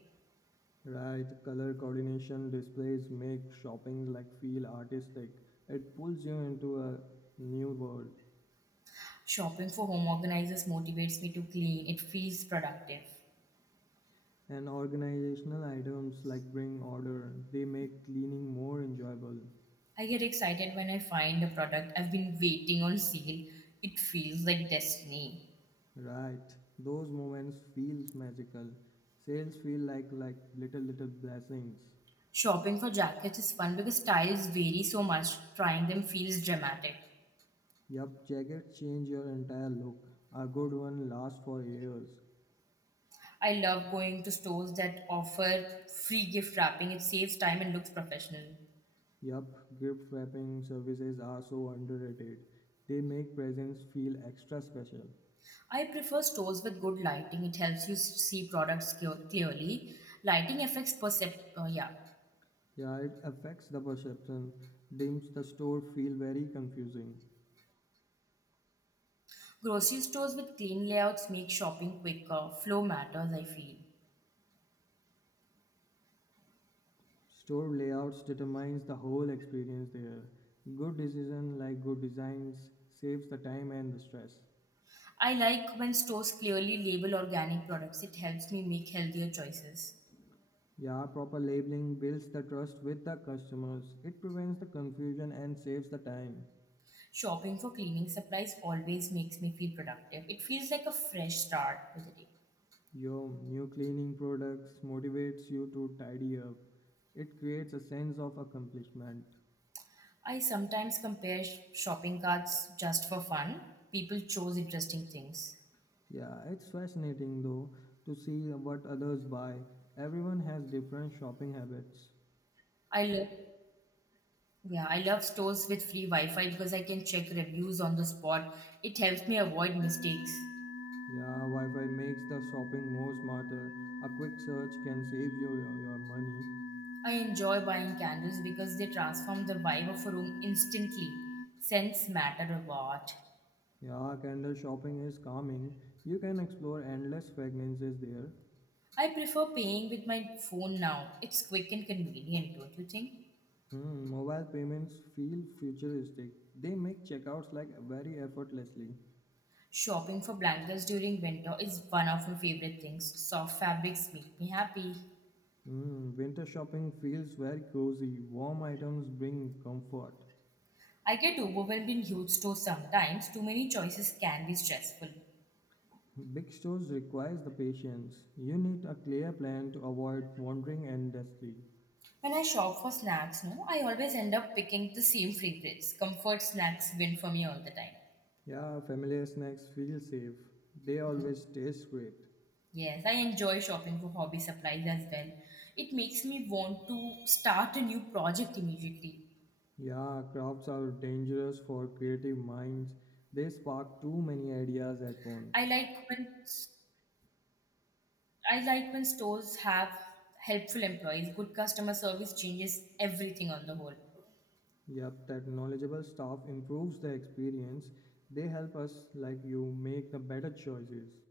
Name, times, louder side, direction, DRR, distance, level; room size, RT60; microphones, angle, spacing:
voice 1, 0.8-5.3 5.7-7.0 7.4-8.1 14.5-19.6 26.0-26.5 26.8-28.8 29.3-31.8 37.9-40.0 40.3-42.1 49.2-52.4 52.9-55.1 62.8-64.6 64.9-67.2 77.3-80.3 80.6-82.7 83.0-84.4 90.1-90.4 90.8-96.5 102.9-106.6 107.1-109.2 116.1-122.1 131.1-136.5 143.8-145.8 146.0-148.3 153.7-159.0 165.6-170.2 176.2-181.6 188.5-190.3 190.7-192.1 199.8-203.0 203.3-205.5 214.9-217.9 218.3-221.1, equal, 20° left, 8 dB, 1.3 m, -39 dB
voice 2, 8.9-13.0 20.0-25.4 32.3-37.0 43.1-48.6 55.4-61.9 69.3-73.8 84.9-89.9 96.9-102.1 109.7-113.6 113.9-115.6 122.9-123.3 124.6-130.5 137.0-141.2 141.7-143.2 148.9-153.1 159.7-165.0 170.8-175.2 182.2-187.9 191.2-191.3 192.7-199.2 205.5-206.7 208.4-209.9 210.4-214.0, right 2 dB, 20° right, 6 dB, 1.7 m, -35 dB
sound 1, 129.8-141.5, left 2 dB, 50° left, 0.9 m, -43 dB
30.0 x 26.0 x 7.3 m, 1.2 s
head